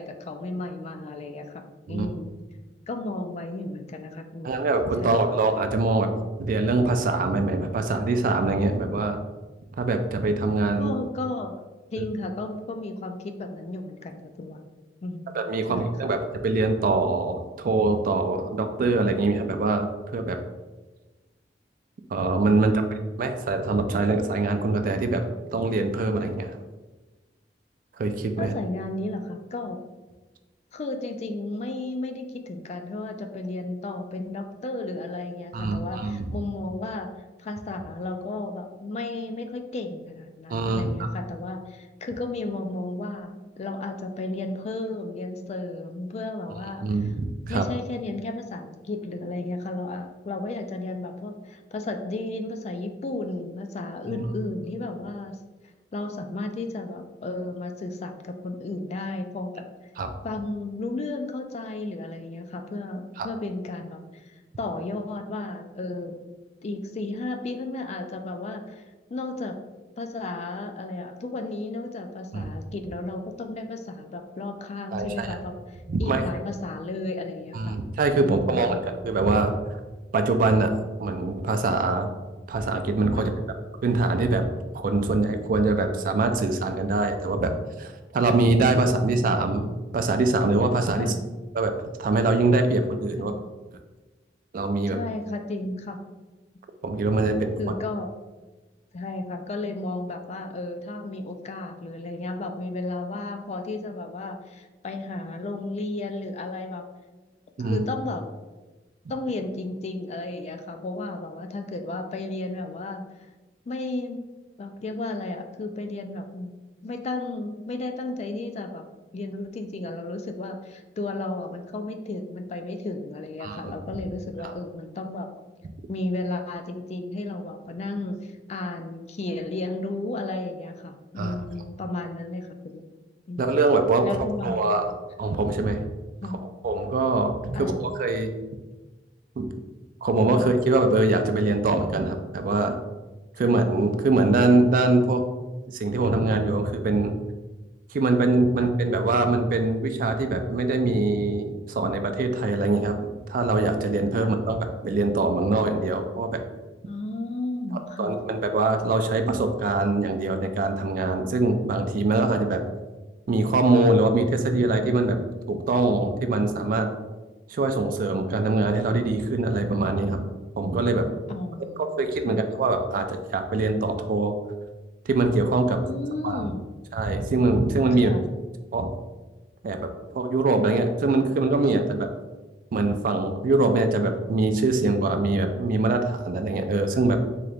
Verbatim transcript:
กับเขาใหม่ ๆ มา อะไรอย่างเงี้ยค่ะ อืม อืม ก็มองไว้อยู่เหมือนกันนะคะตรงนี้ ถ้าแบบคุณตองลองอาจจะมองแบบเรียนเรื่องภาษาใหม่ๆแบบภาษาที่สามอะไรเงี้ยแบบว่าถ้าแบบจะไปทำงานก็ ก็จริงค่ะ ก็ ก็มีความคิดแบบนั้นอยู่เหมือนกันค่ะคุณหมวก อืม แบบมีคใชวา่มคิดคเรื่่องะ แบบจะไปเรียนต่อโทต่อด็อกเตอร์อะไรอย่างงี้ไหมครับแบบว่าเพื่อแบบเออมันมันจำเป็นไหมสายสำหรับสายสายงานคุณกระแตที่แบบต้องเรียนเพิ่มอะไรเงี้ยเคยคิดไหมถ้าสายงานนี้เหรอคะก็ คือจริงๆไม่ไม่ได้คิดถึงการที่ว่าจะไปเรียนต่อเป็นด็อกเตอร์หรืออะไรเงี้ยอืมค่ะแต่ว่าอืมมุมมองว่าภาษาเราก็แบบไม่ไม่ค่อยเก่งขนาดนั้อืนอะไรเงี้ยมค่ะแต่ว่าคือก็มีมองมองว่าเราอาจจะไปเรียนเพิ่มเรียนเสริมเพื่อแบบว่าอืมครับไม่ใช่แค่เรียนแค่ภาษาอังกฤษหรืออะไรเงี้ยค่ะเราอะเราก็อยากจะเรียนแบบพวกภาษาจีนภาษาญี่ปุ่นภาษาออืื่นๆที่แบบว่า เราสามารถที่จะแบบเออมาสื่อสารกับคนอื่นได้พอแบบครับฟังรู้เรื่องเข้าใจหรืออะไรอย่างเงี้ยค่ะเพื่อเพื่อเป็นครับการแบบต่อยอดว่าเอออีกสี่ห้าปีข้างหน้าอาจจะแบบว่านอกจากภาษาอะไรอะทุกวันนี้นอกจากภาษาอังกฤษแล้วเราก็ต้องได้ภาษาแบบรอบข้างใช่ไหมใช่ใช่คะแบบอีกไม่ หลายภาษาเลยอะไรอย่างเงี้ยค่ะอืมใช่คือผมก็มองเหมือนกันคือแบบว่าปัจจุบันอ่ะเหมือนภาษาภาษาอังกฤษมันควรจะเป็นแบบพื้นฐานที่แบบคนส่วนใหญ่ควรจะแบบสามารถสื่อสารกันได้แต่ว่าแบบถ้าเรามีได้ภาษาที่สามภาษาที่สามหรือว่าภาษาที่สี่ค่ะก็แบบทำให้เรายิ่งได้เปรียบคนอื่นว่าเรามีแบใช่บค่ะจริงค่ะ ผมคิดว่ามันจะเป็นผลคือก็ใช่ค่ะก็เลยมองแบบว่าเออถ้ามีโอกาสหรืออะไรเงี้ยแบบมีเวลาว่างพอที่จะแบบว่าไปหาโรงเรียนหรืออะไรแบบคือต้องอืมแบบต้องเรียนจริงๆอะไรอย่างเงี้ยค่ะเพราะว่าแบบว่าถ้าเกิดว่าไปเรียนแบบว่าไม่แบบเรียกว่าอะไรอ่ะคือไปเรียนแบบไม่ตั้งไม่ได้ตั้งใจที่จะแบบเรียนรู้จริงๆอ่ะเรารู้สึกว่าตัวเราอ่ะมันเข้าไม่ถึงมันไปไม่ถึงอะไรอย่างเงี้ยค่ะเราก็เลยรู้สึกว่าเออมันต้องแบบ มีเวลาจริงๆให้เราแบบมานั่งอ่านเขียนเรียนรู้อะไรอย่างเงี้ยค่ะอืมอ่าประมาณนั้นเลยค่ะคุณอืมแล้วเรื่องแบบว่าแล้วคุณครอบครัววาล่ะของผมใช่ไหมของค่ะผมก็คือผมก็เคย ผมผมก็เคยคิดว่าแบบเอออยากจะไปเรียนต่อเหมือนกันครับแบบว่าคือเหมือนคือเหมือนด้านด้านพวกสิ่งที่ผมทำงานอยู่ก็คือเป็นคือมันเป็นมันเป็นแบบว่ามันเป็นวิชาที่แบบไม่ได้มีสอนในประเทศไทยอะไรเงี้ยครับถ้าเราอยากจะเรียนเพิ่มมันต้องแบบไปเรียนต่อเมืองนอกอย่างเดียวเพราะว่าแบบอ๋อตอนค่ะมันแบบว่าเราใช้ประสบการณ์อย่างเดียวในการทำงานซึ่งบางทีมันก็อาจจะแบบมีข้อมูลหรือว่ามีทฤษฎีอะไรที่มันแบบถูกต้องที่มันสามารถ ช่วยส่งเสริมการทำงานให้เราได้ดีขึ้นอะไรประมาณนี้ครับผมก็เลยแบบอ๋อก็เคยคิดเหมือนกันว่าแบบอาจจะอยากไปเรียนต่อโทที่มันเกี่ยวข้องกับอืสถาบันมใช่ซึ่งมันซึ่งมันมีค่ะเฉพาะแถบแบบพวกยุโรปอะไรเงี้ยซึ่งมันคือมันก็มีอะแต่แบบเหมือนฝั่งยุโรปเนี่ยจะแบบมีชื่อเสียงกว่ามีแบบมีมาตรฐานอะไรเงี้ยเออซึ่งแบบ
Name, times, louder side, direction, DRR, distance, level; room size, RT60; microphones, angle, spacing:
voice 1, 0.0-2.4 2.9-4.5 5.0-5.2 10.8-11.5 11.9-14.6 15.0-15.3 15.7-15.9 22.5-23.3 28.4-29.8 30.7-37.1 37.4-46.8 47.5-55.3 55.9-59.7 60.2-66.2 66.6-68.8 69.1-69.5 70.0-75.6 76.0-77.8 78.2-78.9 83.1-83.3 91.0-91.2 93.2-93.3 94.9-96.0 97.6-98.2 98.9-106.8 107.6-108.2 109.1-113.1 113.7-114.2 114.6-116.5 116.8-118.8 119.1-125.3 125.9-132.8 133.3-133.6 134.0-134.8 136.2-136.4 137.5-137.8 143.4-143.6 148.6-148.7 154.2-154.3 156.9-158.1 171.3-172.4 175.7-176.7 178.0-178.2, left 2 dB, 40° left, 6 dB, 0.3 m, -33 dB
voice 2, 4.4-6.1 6.4-9.2 9.8-10.9 12.0-12.1 15.3-20.4 22.1-22.8 23.2-25.2 25.5-26.6 28.0-28.5 35.5-36.3 40.5-40.9 46.8-47.7 54.1-54.2 60.0-60.1 63.2-63.3 72.3-72.5 74.9-75.4 75.9-76.2 77.5-79.6 80.1-80.7 81.0-82.1 82.5-83.3 83.8-84.5 84.7-91.1 91.5-91.7 92.0-93.3 94.5-95.0 96.8-97.5 107.6-107.8 123.4-123.7 124.4-124.5 131.2-131.4 133.4-134.9 135.2-135.8 136.3-138.3 139.4-139.5 140.0-142.8 143.4-145.2 145.7-147.1 147.9-152.9 153.3-154.6 154.8-156.4 158.0-162.6 163.3-166.9 167.5-170.2 170.6-171.1 172.0-174.3 175.1-175.8 176.2-176.5 176.9-178.1 178.7-178.9 179.6-179.8 180.1-182.1 182.7-187.2, right 2 dB, 50° right, 7 dB, 0.4 m, -23 dB
3.7 x 2.8 x 3.4 m, 1.2 s
head